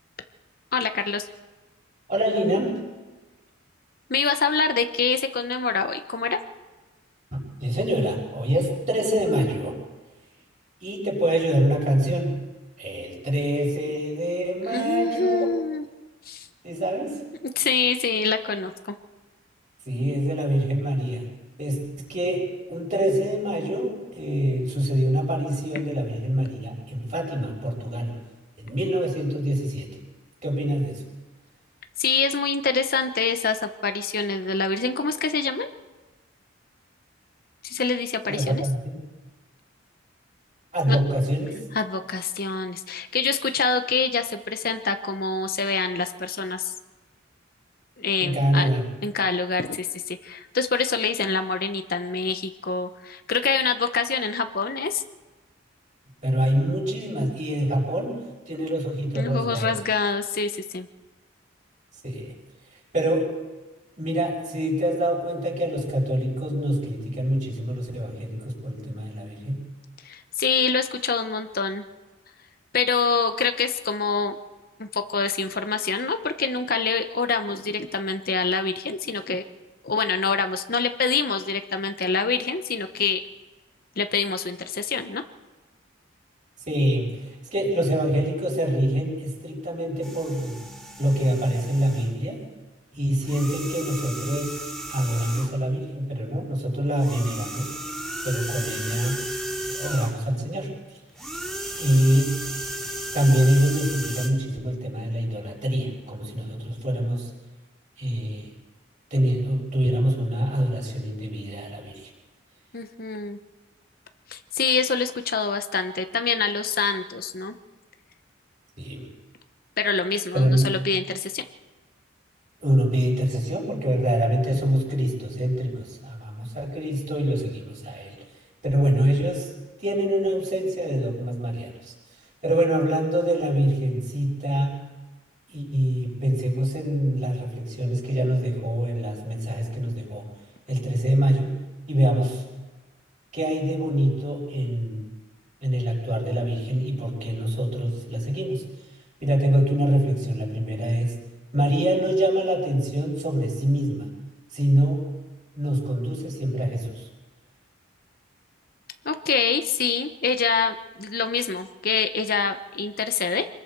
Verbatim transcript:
Hola Carlos, Hola Lina, me ibas a hablar de qué se conmemora hoy, ¿cómo era? sí señora, hoy es trece de mayo y te puede ayudar una canción. El trece de mayo, Mm, ¿sí sabes? sí, sí, la conozco. Sí, es de la Virgen María. Es que un trece de mayo eh, sucedió una aparición de la Virgen María en Fátima, Portugal, en mil novecientos diecisiete. ¿Qué opinas de eso? Sí, es muy interesante esas apariciones de la Virgen, ¿cómo es que se llaman? Si se les dice ¿Cuáles apariciones. apariciones? No, Advocaciones. advocaciones. Que yo he escuchado que ella se presenta como se vean las personas En eh, cada al- lugar. en cada lugar, sí, sí, sí. Entonces por eso le dicen la morenita en México. Creo que hay una advocación en Japón, ¿es? Pero hay muchísimas. Y en Japón tiene los ojitos Los ojos rasgados. rasgados, sí, sí, sí. Sí, pero mira, si te has dado cuenta que a los católicos nos critican muchísimo los evangélicos por el tema de la Virgen. Sí, lo he escuchado un montón. Pero creo que es como un poco desinformación, ¿no? Porque nunca le oramos directamente a la Virgen, sino que, o bueno, no oramos, no le pedimos directamente a la Virgen, sino que le pedimos su intercesión, ¿no? Sí, es que los evangélicos se rigen estrictamente por lo que aparece en la Biblia y sienten que nosotros adoramos a la Virgen, pero no, nosotros la veneramos, pero con ella oramos al Señor. Y también ellos les critican muchísimo el tema de la idolatría, como si nosotros fuéramos, eh, teniendo, tuviéramos una adoración indebida a la Virgen. Ujú. Sí, eso lo he escuchado bastante. También a los santos, ¿no? Sí. Pero lo mismo, Pero uno solo pide intercesión. uno pide intercesión porque verdaderamente somos cristocéntricos, amamos a Cristo y lo seguimos a Él. Pero bueno, ellos tienen una ausencia de dogmas marianos. Pero bueno, hablando de la Virgencita y, y pensemos en las reflexiones que ella nos dejó, en los mensajes que nos dejó el trece de mayo y veamos qué hay de bonito en, en el actuar de la Virgen y por qué nosotros la seguimos. Mira, tengo aquí una reflexión. La primera es, María no llama la atención sobre sí misma, sino nos conduce siempre a Jesús. Ok, sí, ella, lo mismo, que ella intercede.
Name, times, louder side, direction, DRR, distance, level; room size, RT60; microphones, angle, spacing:
voice 1, 0.7-1.3 4.1-6.4 14.7-15.8 16.2-16.5 17.4-18.9 32.0-35.7 37.6-38.6 40.9-41.0 41.7-46.7 48.0-48.7 49.0-55.0 59.1-60.9 70.0-71.8 72.7-74.4 74.8-79.4 79.8-83.2 84.0-85.2 112.7-113.4 114.3-117.5 119.8-121.4 159.0-163.5, left 5 dB, 50° left, 8 dB, 0.9 m, -25 dB
voice 2, 2.1-2.8 7.3-9.8 10.8-12.4 12.8-15.5 16.6-17.2 19.9-21.2 21.6-22.4 22.7-28.1 28.6-29.9 30.4-31.0 38.3-39.0 40.7-41.6 48.2-48.9 56.2-59.8 62.0-62.3 62.9-63.3 64.0-69.6 86.7-90.6 91.0-92.4 92.9-97.7 98.2-99.3 99.6-100.7 101.8-102.4 103.1-107.3 108.0-108.5 109.1-112.1 118.8-119.1 120.3-120.8 122.6-128.2 128.6-129.5 129.8-131.9 132.4-134.8 135.5-140.3 140.7-141.6 141.9-142.4 143.3-145.1 145.6-148.6 149.2-151.1 151.5-154.1 154.5-155.0 155.5-157.0, equal, 40° right, -2 dB, 6.5 m, -25 dB
sound 1, 90.0-92.2 93.2-95.6 96.9-100.3 101.1-104.3, right 1 dB, ahead, 3.3 m, -34 dB
27.0 x 21.0 x 4.6 m, 1.2 s
head